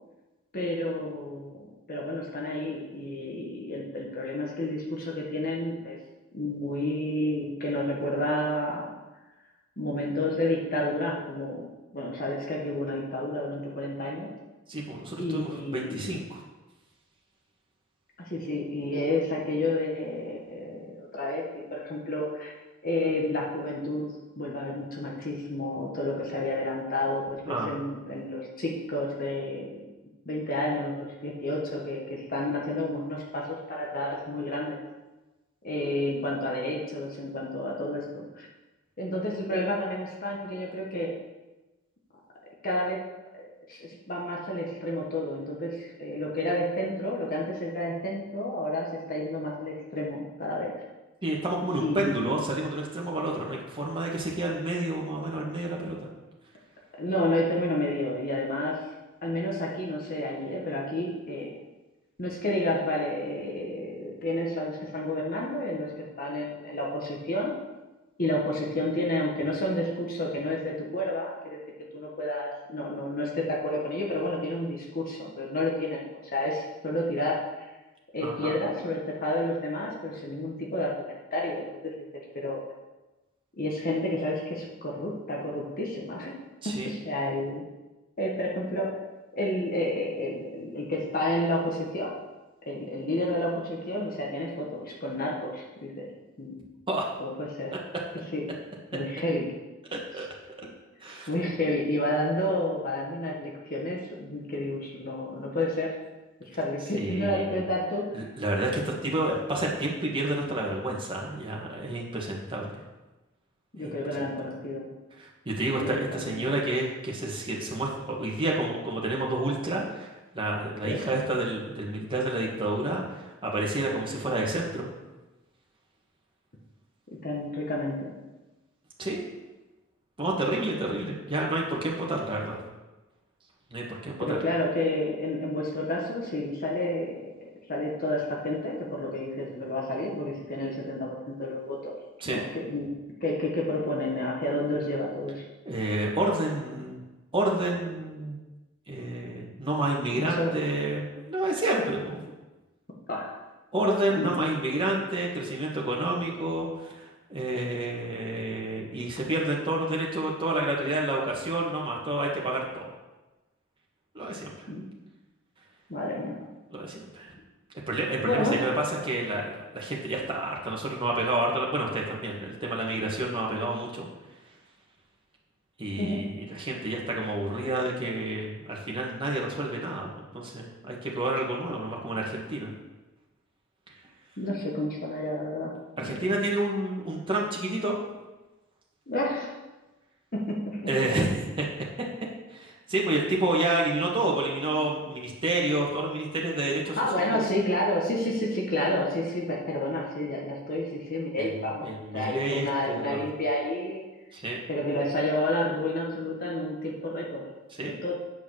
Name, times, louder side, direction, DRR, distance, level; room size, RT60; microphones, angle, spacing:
voice 1, 0.5-6.0 6.3-8.9 9.8-11.7 11.9-14.3 15.2-16.2 18.3-22.5 22.8-29.8 30.2-34.8 35.6-38.5 39.0-41.1 42.6-43.0 43.3-50.7 51.8-52.3 55.8-55.9 57.0-58.8 59.2-61.5 62.2-67.5 68.2-71.6 71.9-77.4 78.1-81.9 82.3-82.6 83.6-86.4 86.6-87.6 88.2-88.9 89.3-92.2 92.7-96.1 96.4-96.5 97.2-97.7 98.3-98.5 98.9-99.5 101.3-106.0 106.4-108.1 113.7-114.9 115.8-116.4 120.8-121.0 127.2-128.1 134.2-142.0 142.2-142.9 143.2-145.4 150.1-150.6 153.1-153.4 154.1-154.4 164.7-164.8 165.9-166.4 168.2-168.6 176.0-176.2 184.4-185.7 186.0-186.4 189.1-189.5 190.3-190.9 197.0-204.0 204.7-207.4 207.8-208.1, left 1 dB, 45° left, -1 dB, 1.4 m, -30 dB
voice 2, 14.7-16.4 27.5-27.7 51.2-56.1 78.2-78.5 86.6-86.9 96.9-97.1 99.9-100.3 101.0-101.3 106.9-107.5 108.1-112.8 113.8-114.0 115.2-124.9 129.0-129.2 130.2-132.6 133.7-134.4 142.2-142.4 145.7-147.0 147.3-148.4 148.9-152.2 153.7-162.9 164.1-164.7 166.7-167.3 167.9-174.1 175.8-180.1 180.3-182.7 186.0-188.0 190.9-191.6 192.5-197.4 201.4-201.5 201.8-203.2 204.3-204.6 207.8-208.0, right 1 dB, 25° right, -2 dB, 1.8 m, -29 dB
9.2 x 5.4 x 6.4 m, 1.1 s
head